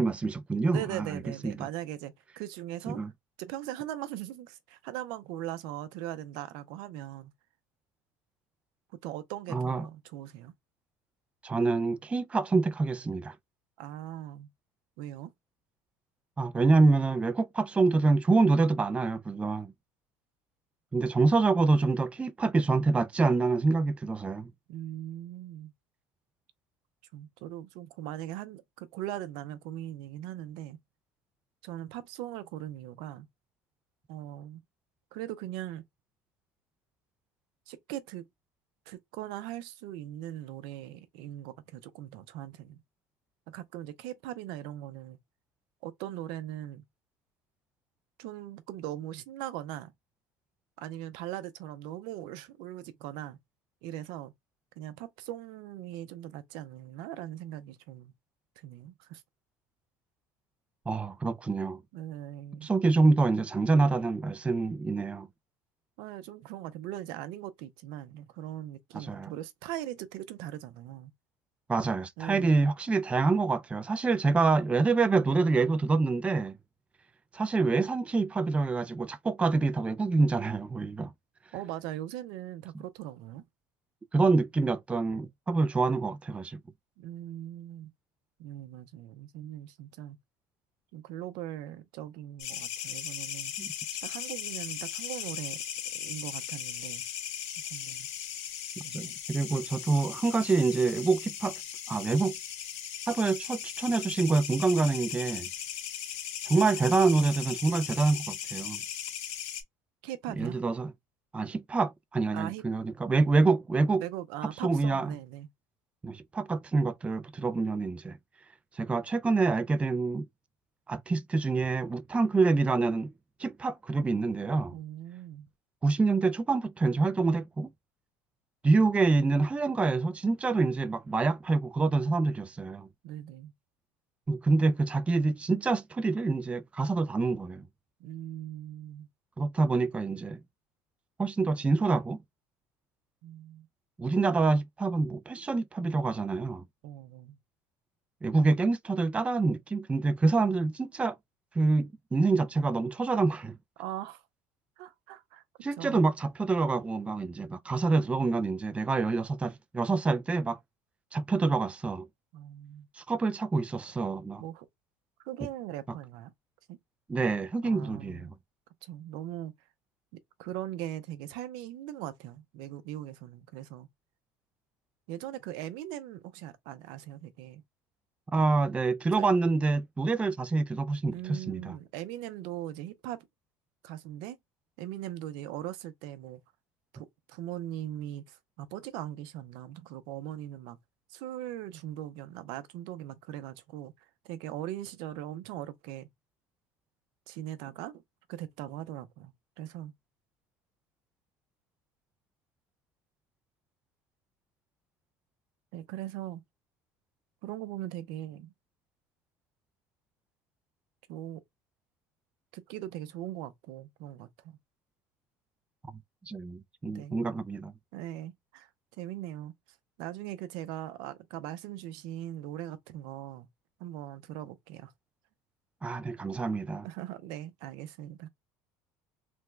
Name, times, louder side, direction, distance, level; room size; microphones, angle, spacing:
voice 1, 0.0-1.2 1.4-1.6 3.0-3.1 9.5-9.9 11.4-13.4 16.4-19.7 20.9-24.5 60.9-61.8 62.6-65.3 68.9-69.3 71.7-76.6 77.3-81.1 84.1-86.6 93.6-93.7 98.8-101.6 101.9-102.4 103.1-105.5 106.4-108.8 110.4-110.9 111.3-114.0 114.6-115.1 116.0-118.2 118.7-120.2 120.9-123.1 123.4-124.8 125.8-127.7 128.6-132.9 134.3-137.6 139.4-140.4 141.2-142.2 144.0-146.6 148.2-151.2 151.5-153.6 155.6-160.6 161.1-162.1 163.0-164.4 167.1-168.3 178.3-181.8 216.3-217.7 225.8-226.9, right 3 dB, 15° right, 0.4 m, -26 dB
voice 2, 0.7-3.0 3.4-7.3 9.0-10.5 13.8-14.5 15.0-15.3 24.7-25.7 27.1-30.8 31.6-33.3 34.1-34.6 35.1-35.8 37.7-38.3 38.9-42.8 43.5-45.2 45.8-46.8 48.2-49.9 50.8-53.4 53.8-54.3 54.8-58.1 58.6-59.2 61.9-62.7 66.0-71.1 72.2-72.6 81.5-83.4 87.0-87.9 88.4-90.2 90.9-93.5 94.0-95.6 95.9-97.0 97.6-98.1 98.8-99.1 110.0-110.6 112.3-112.6 114.0-115.5 124.7-125.5 133.0-133.5 138.0-139.1 143.2-143.7 146.8-147.4 153.8-154.2 154.8-155.4 155.8-156.1 162.3-162.9 164.4-164.7 165.2-166.3 166.7-166.8 167.6-168.3 168.8-169.5 170.1-173.9 175.1-177.6 179.2-179.3 181.1-183.3 183.8-184.4 184.8-186.4 186.9-190.8 191.1-196.1 197.3-198.0 198.3-199.9 205.7-206.4 207.4-208.5 211.1-211.4 212.5-214.6 216.8-217.2 217.9-218.7 219.0-219.5 220.0-223.5 223.8-224.9 226.8-228.3, right 13 dB, 75° right, 0.6 m, -40 dB
sound 1, 92.4-109.6, left 9 dB, 90° left, 1.0 m, -38 dB
3.4 x 2.2 x 3.1 m
supercardioid pair, 105°, 8 cm